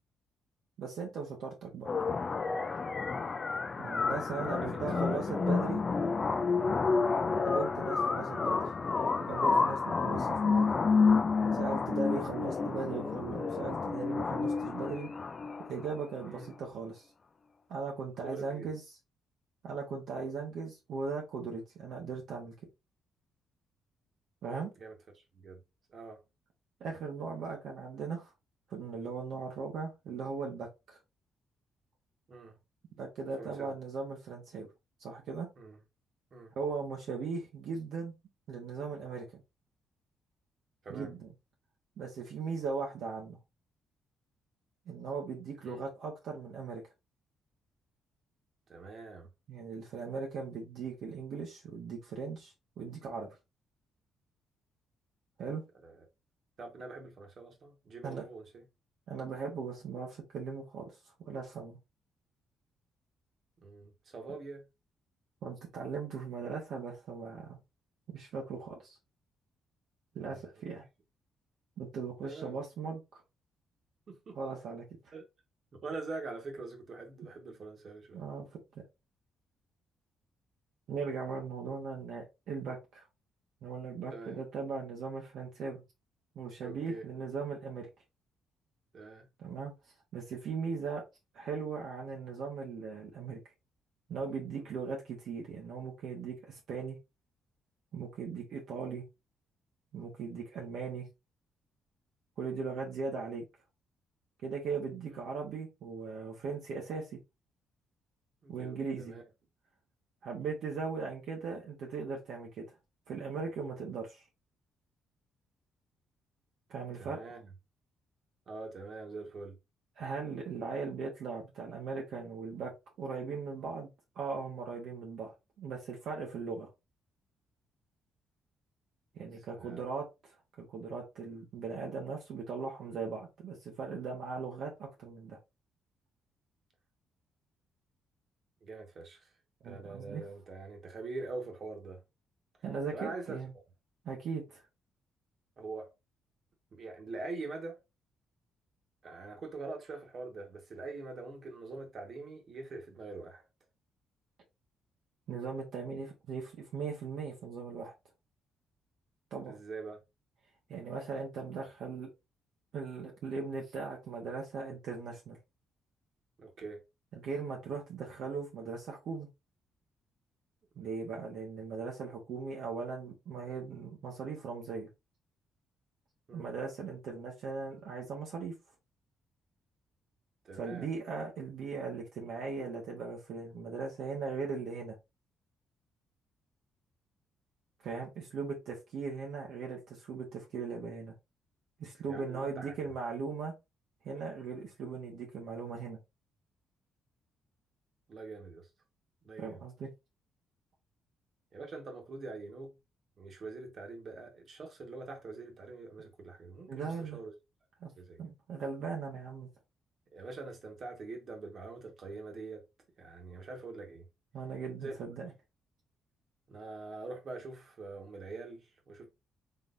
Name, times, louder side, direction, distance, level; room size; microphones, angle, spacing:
voice 1, 0.8-1.9 3.8-5.8 7.4-8.6 9.2-10.8 11.5-15.1 15.6-17.1 17.7-18.8 19.6-22.5 24.4-24.7 26.8-28.3 28.7-31.0 33.0-34.7 35.0-35.5 36.6-38.1 38.5-39.4 40.9-41.3 42.0-43.4 44.9-46.8 49.5-53.3 55.4-55.6 58.0-58.3 59.1-60.9 61.2-61.8 65.4-67.6 68.1-69.0 70.1-70.8 71.8-73.2 74.3-74.8 78.1-78.5 78.7-78.8 80.9-83.0 83.6-85.8 86.3-87.9 89.4-89.7 90.1-91.0 91.3-93.4 94.1-97.0 97.9-99.0 99.9-101.1 102.4-103.4 104.4-107.2 108.5-109.2 110.2-112.7 113.1-114.2 116.7-117.2 120.0-122.7 123.0-123.9 124.1-126.7 129.1-130.3 130.6-135.4 139.6-140.2 142.6-143.5 144.0-144.6 155.3-157.9 159.3-159.6 160.7-162.1 162.7-165.4 167.1-169.3 170.8-174.9 176.3-178.5 180.6-185.0 187.8-191.1 191.8-193.5 194.0-196.0 199.4-199.9 206.7-207.2 207.8-207.9 208.2-209.5 214.3-215.3, right 5 dB, 70° right, 1.1 m, -38 dB
sound 1, 1.9-15.8, left 4 dB, 35° left, 0.4 m, -30 dB
voice 2, 4.5-6.0 6.6-6.8 16.2-16.5 18.2-18.7 24.8-24.9 25.3-25.6 25.9-26.2 32.3-32.6 33.4-33.7 35.6-35.8 36.3-36.5 40.8-41.1 45.6-45.8 48.7-49.3 55.8-56.1 56.6-58.6 63.6-64.7 70.2-70.4 72.2-72.6 74.1-74.4 75.1-75.2 75.7-78.3 84.1-84.4 86.6-87.1 88.9-89.3 94.6-94.8 105.1-105.2 108.4-109.2 117.0-117.5 118.5-119.6 129.6-129.8 138.6-139.3 139.6-142.0 142.9-143.4 145.6-145.9 146.7-147.8 149.0-153.4 159.5-160.0 166.4-166.8 176.3-176.5 180.4-180.9 192.0-192.7 198.1-198.7 199.2-199.6 201.5-202.8 203.2-207.3 208.0-208.2 210.1-212.6 213.0-214.1 214.8-214.9 216.5-219.1, right 3 dB, 50° right, 1.4 m, -44 dB
3.9 x 3.3 x 2.6 m
cardioid pair, 90°, 0 cm